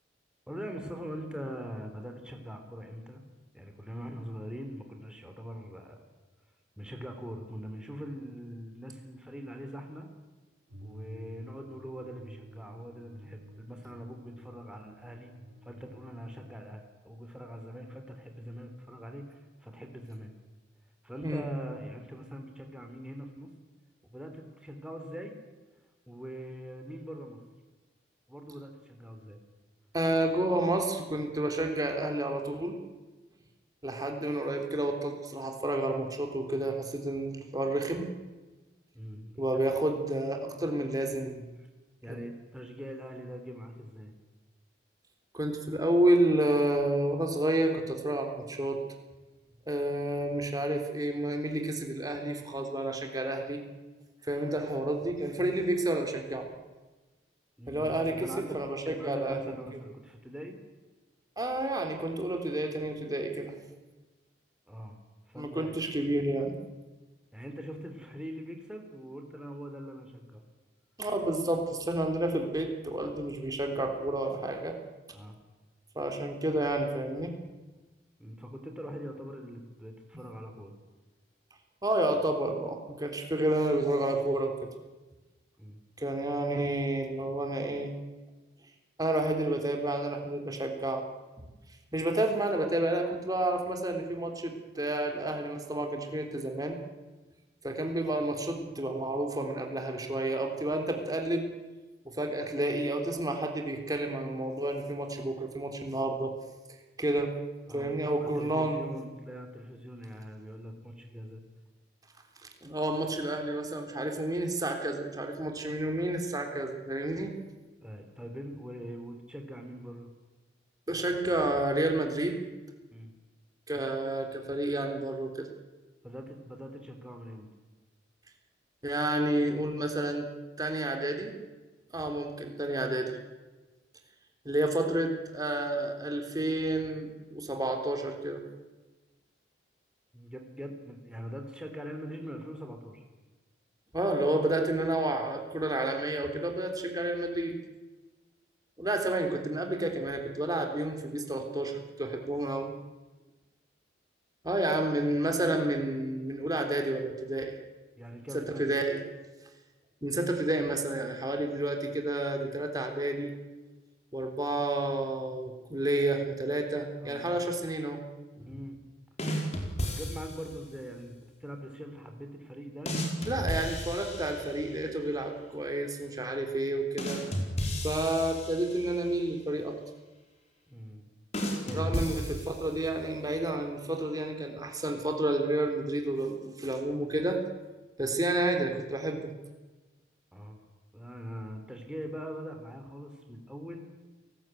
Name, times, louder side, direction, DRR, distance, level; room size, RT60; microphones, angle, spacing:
voice 1, 0.5-3.2 3.5-6.0 6.8-10.1 10.8-15.3 15.6-20.3 21.0-23.5 24.0-25.3 26.1-27.4 28.3-29.4 38.9-39.5 42.0-44.1 57.6-58.6 58.8-60.6 64.7-65.0 65.3-65.8 67.3-70.4 75.1-75.3 78.2-80.8 85.6-85.8 107.7-111.4 117.8-120.1 122.9-123.1 123.8-123.9 126.0-127.5 140.1-143.0 158.0-158.7 167.0-167.4 168.4-168.8 169.9-173.6 180.7-181.1 181.6-182.0 190.3-190.6 190.9-193.8, equal, 5° right, 3 dB, 3.4 m, -42 dB
sound 1, 10.7-16.7, equal, 75° right, 2.3 m, -51 dB
voice 2, 29.9-32.8 33.8-38.1 39.4-41.4 42.1-42.2 45.3-48.8 49.7-53.6 54.2-56.5 57.7-59.4 61.4-63.5 65.4-66.6 71.0-74.8 76.0-77.3 81.8-84.5 86.0-87.9 89.0-91.0 91.4-91.5 91.9-96.8 97.6-101.5 102.1-106.3 107.0-107.3 107.7-108.8 112.4-117.3 120.9-122.4 123.7-125.5 128.8-130.3 130.6-131.3 131.9-133.2 134.5-138.4 143.9-147.6 148.8-152.7 154.4-157.6 158.3-159.0 160.0-163.3 164.1-168.0 168.4-168.5 173.3-177.2 177.8-179.8 181.7-187.4 188.0-189.3, right 1 dB, 20° right, 4 dB, 3.5 m, -30 dB
sound 2, 169.2-170.6 172.9-174.8 177.0-179.1 181.3-183.0, equal, 35° left, 4.8 m, -34 dB
29.0 x 19.0 x 9.2 m, 1.2 s
head